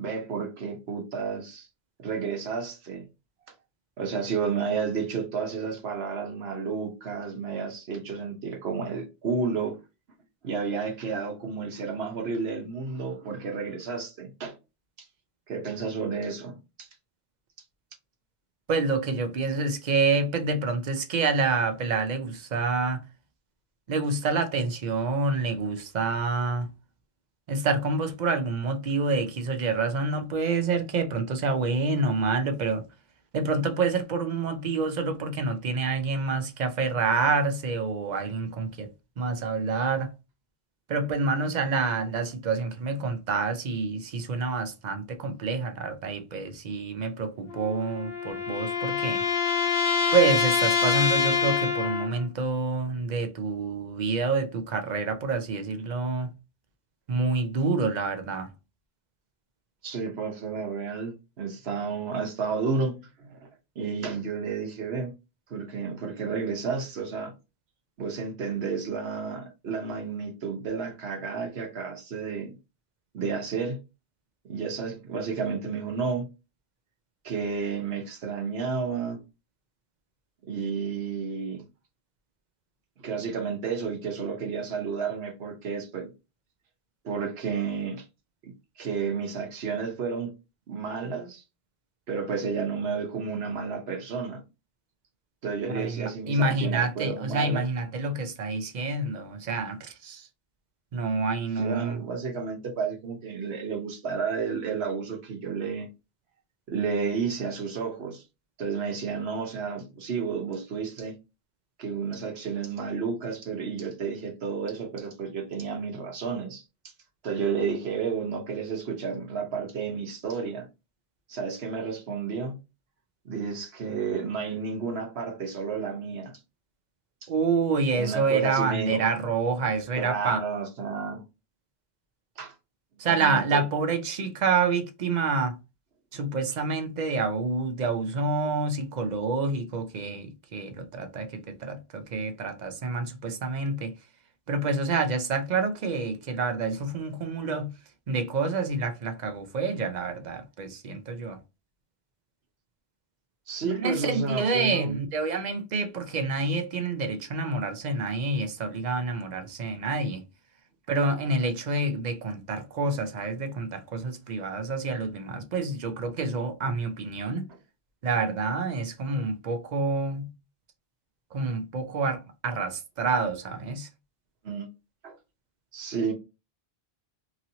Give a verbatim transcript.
ve, ¿por qué putas regresaste? O sea, si vos me habías dicho todas esas palabras malucas, me habías hecho sentir como el culo y había quedado como el ser más horrible del mundo, ¿por qué regresaste? ¿Qué piensas sobre eso? Pues lo que yo pienso es que pues, de pronto es que a la pelada le gusta, le gusta la atención, le gusta estar con vos por algún motivo de X o Y razón. No puede ser que de pronto sea bueno o malo, pero de pronto puede ser por un motivo solo porque no tiene a alguien más que aferrarse o alguien con quien más hablar. Pero pues, mano, o sea, la, la situación que me contás sí, sí suena bastante compleja, la verdad, y pues sí me preocupo por vos porque pues estás pasando yo creo que por un momento de tu vida o de tu carrera, por así decirlo, muy duro, la verdad. Sí, pues la real, ha estado, ha estado duro. Y yo le dije, ve, ¿por qué, por qué regresaste? O sea, vos entendés la, la magnitud de la cagada que acabaste de, de hacer. Y esa básicamente me dijo, no, que me extrañaba y que básicamente eso, y que solo quería saludarme porque después, porque que mis acciones fueron malas, pero pues ella no me ve como una mala persona. Entonces yo le Pero decía, ima- si mis acciones imagínate, o fueron sea, malas, imagínate lo que está diciendo, o sea, no, ahí o sea, no. básicamente parece como que le, le gustara el, el abuso que yo le, le hice a sus ojos. Entonces me decía, no, o sea, sí, vos, vos tuviste que unas acciones malucas, pero y yo te dije todo eso, pero pues yo tenía mis razones. Entonces yo le dije, ve, vos no querés escuchar la parte de mi historia. ¿Sabes qué me respondió? Dice que no hay ninguna parte, solo la mía. Uy, eso Una cosa era así me bandera dijo, roja, eso era pa. claro, o sea, O sea, la, la imagínate, pobre chica víctima supuestamente de abuso, de abuso psicológico que, que lo trata, que te trató, que trataste mal supuestamente. Pero pues, o sea, ya está claro que, que la verdad eso fue un cúmulo de cosas y la que la cagó fue ella, la verdad, pues siento yo. sí, En el pues, o sea, sentido de, fueron, de obviamente, porque nadie tiene el derecho a enamorarse de nadie y está obligado a enamorarse de nadie. Pero en el hecho de, de contar cosas, ¿sabes? De contar cosas privadas hacia los demás, pues yo creo que eso, a mi opinión, la verdad, es como un poco, como un poco ar- arrastrado, ¿sabes? mm, sí,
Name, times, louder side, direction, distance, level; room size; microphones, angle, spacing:
voice 1, 0.0-1.7 2.0-3.1 4.0-9.8 10.4-14.5 15.5-16.9 59.8-63.5 63.8-65.1 65.5-67.3 68.0-72.5 73.1-73.8 74.5-76.3 77.2-79.2 80.5-81.6 83.0-86.1 87.0-88.0 88.4-90.3 90.7-91.4 92.1-94.4 95.4-97.6 101.6-105.9 106.7-108.2 108.6-111.2 111.8-116.6 117.2-120.7 121.3-122.6 123.2-126.3 127.9-129.1 129.9-131.2 132.4-132.5 133.0-133.6 153.5-155.0 174.4-174.7 175.0-175.1 175.7-176.1, right 5 dB, 85° right, 1.1 m, -31 dB
voice 2, 18.7-23.0 23.9-26.7 27.5-32.8 33.3-38.9 39.2-40.1 40.9-49.2 50.1-56.3 57.1-58.5 95.7-100.3 100.9-102.0 127.3-130.4 133.0-135.6 136.1-143.9 144.5-147.7 148.1-151.4 153.7-160.2 160.9-167.5 168.0-170.3 171.3-173.9, right 4 dB, 55° right, 0.6 m, -27 dB
sound 1, 47.5-52.2, left 6 dB, 65° left, 1.2 m, -26 dB
3.0 x 2.7 x 2.7 m
omnidirectional pair, 1.0 m